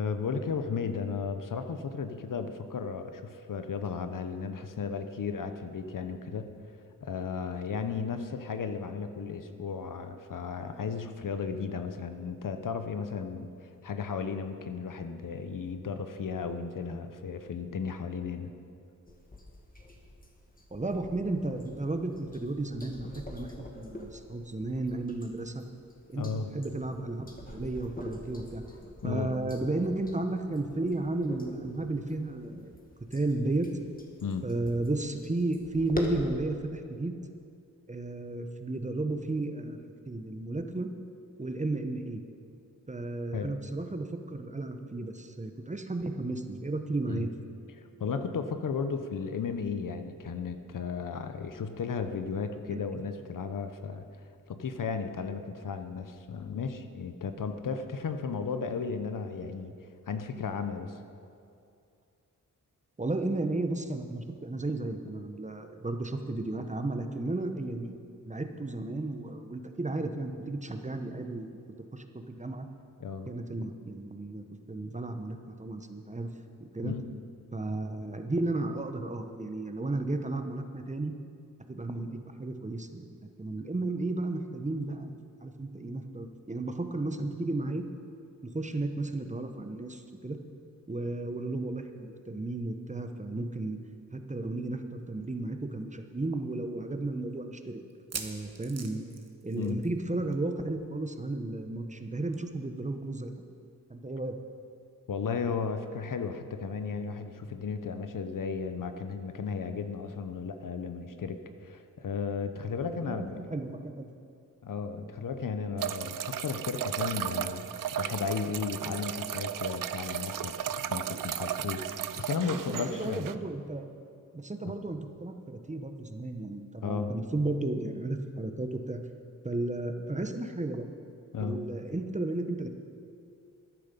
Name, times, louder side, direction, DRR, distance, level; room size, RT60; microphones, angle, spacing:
voice 1, 0.0-6.5 7.0-13.5 13.8-18.5 26.2-26.5 29.0-29.3 34.2-34.5 43.3-43.5 47.1-47.3 48.0-54.1 54.5-59.7 60.1-61.0 73.0-73.3 76.8-77.0 99.6-99.8 105.1-113.4 114.6-123.3 124.6-124.7 126.8-127.1 131.3-131.6, left 5 dB, 70° left, 8 dB, 0.9 m, -34 dB
sound 1, 19.1-36.2, left 1 dB, 25° left, 1.8 m, -44 dB
voice 2, 20.7-25.6 26.1-28.6 29.0-32.8 33.1-33.7 34.4-37.1 37.9-39.8 40.1-40.9 41.4-42.2 42.9-47.3 52.7-53.0 63.0-68.0 68.2-71.6 71.9-72.7 73.3-76.3 76.7-76.9 77.5-81.1 81.7-87.8 88.5-90.4 90.9-93.8 94.1-97.8 98.1-99.0 99.4-103.3 103.9-104.4 113.0-114.1 122.7-123.9 124.3-129.0 129.4-130.8 131.4-132.7, right 2 dB, 20° right, 6 dB, 1.0 m, -33 dB
sound 2, 95.2-95.3 95.6-95.7 96.3-96.4 97.9-100.0 100.3-100.5 100.8-100.9 102.3-102.4, right 4 dB, 50° right, 1.3 m, -42 dB
sound 3, 115.8-123.3, right 9 dB, 70° right, 0.5 m, -35 dB
13.5 x 10.5 x 5.3 m, 2.5 s
cardioid pair, 75°, 33 cm